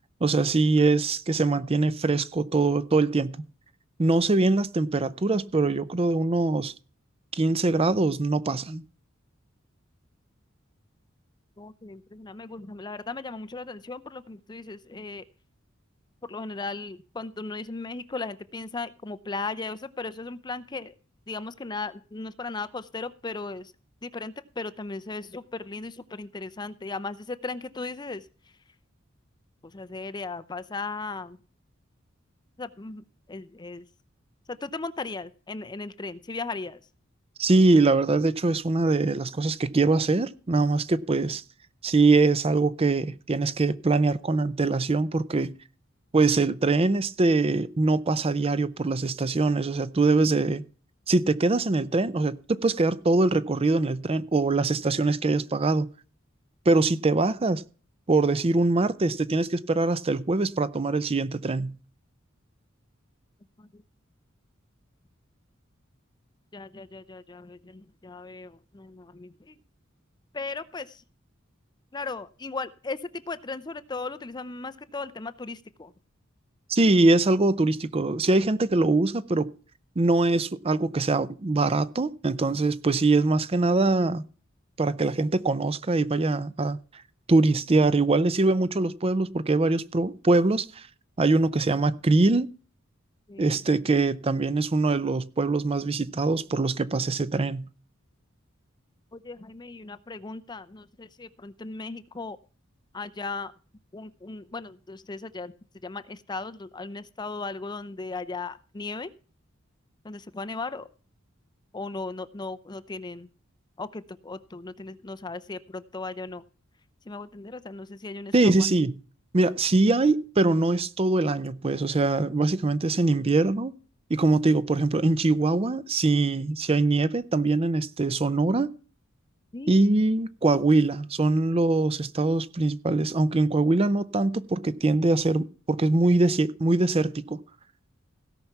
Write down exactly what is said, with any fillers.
O sea, sí es que se mantiene fresco todo, todo el tiempo. No sé bien las temperaturas, pero yo creo de unos quince grados no pasan. No, qué impresionante, me gusta, la verdad me llama mucho la atención por lo que tú dices. Eh, por lo general, cuando uno dice México, la gente piensa como playa, y eso, pero eso es un plan que, digamos que nada, no es para nada costero, pero es diferente, pero también se ve súper lindo y súper interesante. Y además ese tren que tú dices, es cosa seria, pasa, o sea, mm, es, es, o sea, tú te montarías en, en el tren, sí viajarías. Sí, la verdad, de hecho, es una de las cosas que quiero hacer, nada más que pues sí es algo que tienes que planear con antelación porque pues el tren este no pasa diario por las estaciones, o sea, tú debes de, si te quedas en el tren, o sea, tú te puedes quedar todo el recorrido en el tren o las estaciones que hayas pagado, pero si te bajas, por decir un martes, te tienes que esperar hasta el jueves para tomar el siguiente tren. Ya, ya, ya, ya, ya, ve- ya, ya veo. No, no, a mí sí. Pero pues, claro, igual, este tipo de tren sobre todo lo utilizan más que todo el tema turístico. Sí, es algo turístico. Sí hay gente que lo usa, pero no es algo que sea barato. Entonces, pues sí, es más que nada para que la gente conozca y vaya a turistear. Igual le sirve mucho a los pueblos porque hay varios pro- pueblos. Hay uno que se llama Krill, Sí. este que también es uno de los pueblos más visitados por los que pasa ese tren. Oye, Jaime, y una pregunta, no sé si de pronto en México haya un, un- bueno, de ustedes allá se llaman estados, do- ¿hay un estado o algo donde haya nieve, donde se pueda nevar o, o no, no, no, no tienen, o que tú, o tú no tienes, no sabes si de pronto haya o no? ¿Sí me hago entender? O sea, no sé si hay un Sí, estado sí, cuando... sí. Mira, sí hay, pero no es todo el año, pues. O sea, básicamente es en invierno. Y como te digo, por ejemplo, en Chihuahua sí, sí hay nieve, también en este Sonora Sí. y Coahuila. Son los estados principales. Aunque en Coahuila no tanto porque tiende a ser, porque es muy, desi- muy desértico.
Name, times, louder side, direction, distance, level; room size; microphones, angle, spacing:
voice 1, 0.2-3.4 4.0-6.7 7.3-8.8 37.4-41.4 41.8-45.5 46.1-50.6 51.1-55.9 56.7-57.6 58.1-61.8 76.7-79.5 80.0-84.2 84.8-86.8 87.3-90.9 91.2-92.5 93.4-97.7 118.3-119.0 119.3-123.7 124.1-128.7 129.7-137.4, right 3 dB, 30° right, 0.5 m, -23 dB
voice 2, 11.6-15.2 16.2-20.9 21.3-23.7 24.0-28.2 29.6-31.4 32.6-33.0 33.3-33.8 34.5-36.8 63.6-63.8 66.5-69.5 70.3-71.0 71.9-75.9 93.3-93.5 99.1-102.4 102.9-103.5 103.9-105.5 105.8-109.1 110.0-110.9 111.7-113.3 113.8-116.4 117.1-118.5 129.5-129.8, left 3 dB, 20° left, 0.5 m, -37 dB
17.0 x 5.8 x 5.8 m
head